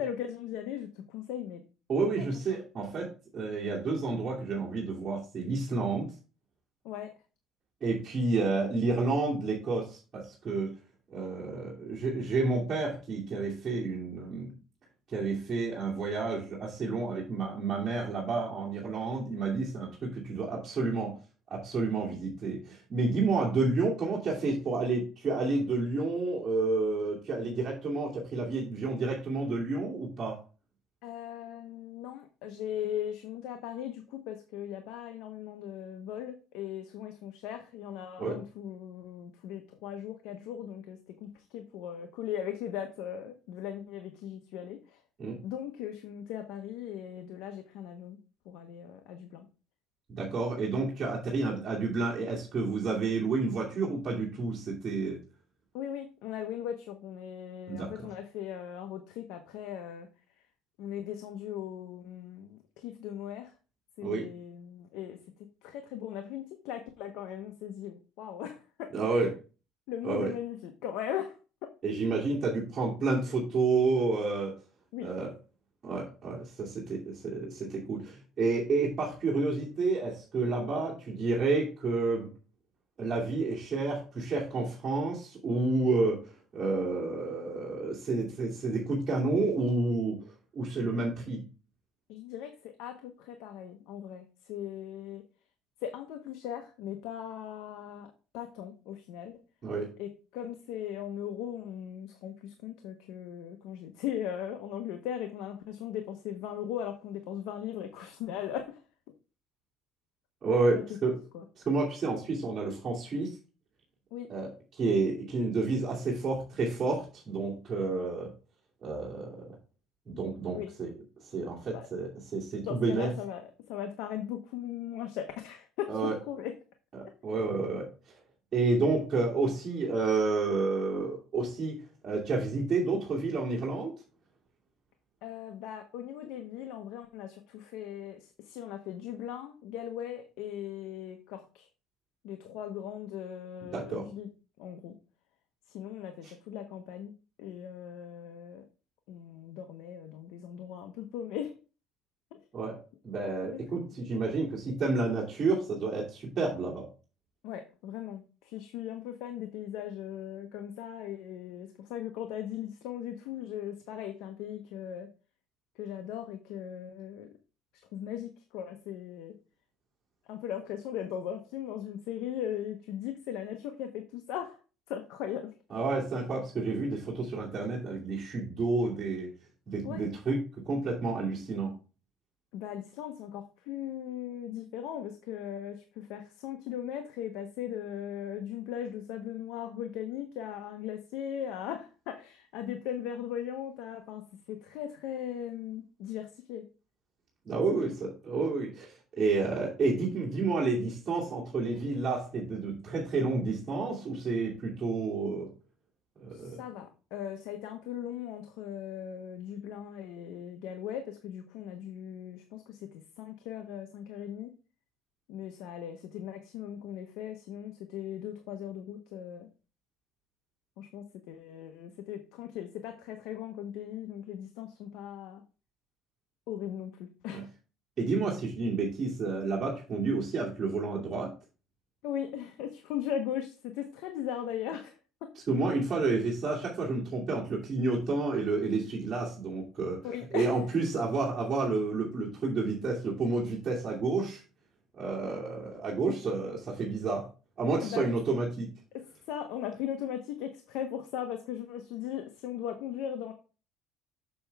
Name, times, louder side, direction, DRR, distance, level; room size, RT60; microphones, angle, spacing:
voice 1, 0.0-1.6 2.2-2.3 6.8-7.1 31.0-45.0 45.4-48.2 48.4-49.4 55.7-60.1 60.8-63.5 64.0-65.2 65.6-69.2 69.9-71.4 74.9-75.1 92.1-95.2 95.8-98.1 98.3-99.4 100.0-108.8 110.7-110.8 111.3-111.4 114.1-114.3 120.5-120.7 121.7-121.9 122.6-123.4 123.7-126.5 135.2-141.7 142.2-144.3 144.6-144.9 145.7-147.1 147.4-148.6 149.1-151.5 152.3-152.4 153.9-154.0 157.4-165.1 165.8-167.3 167.9-169.3 170.3-174.6 174.9-175.5 179.8-180.1 182.5-194.2 194.5-196.6 197.7-197.9 206.3-214.5 215.3-219.5 220.8-225.4 226.5-227.5 232.0-234.9 235.2-235.3 240.0-240.6 247.8-248.2 249.3-253.3, left 10 dB, 80° left, 5 dB, 1.0 m, -38 dB
voice 2, 1.9-6.1 7.8-10.7 11.1-14.5 15.1-21.2 21.5-30.4 38.2-38.4 45.2-45.4 50.1-55.2 57.7-58.1 64.0-64.3 68.9-69.3 70.0-70.3 71.8-74.5 75.0-75.3 75.8-82.3 83.0-90.2 90.5-91.4 99.6-99.9 110.4-111.1 111.7-113.4 114.3-114.5 114.8-118.3 118.8-119.5 120.1-120.9 121.3-123.1 125.9-126.1 126.9-127.9 128.5-133.9 143.7-144.0 152.5-156.9 175.7-179.3 179.7-180.4 180.7-181.7 197.4-205.5 206.2-206.6 227.3-227.4 228.0-231.3 235.5-240.0 240.3-244.4 244.9-247.3 247.6-248.7, right 3 dB, 35° right, -6 dB, 2.6 m, -30 dB
6.8 x 6.8 x 3.4 m, 0.33 s
cardioid pair, 125°, 0 cm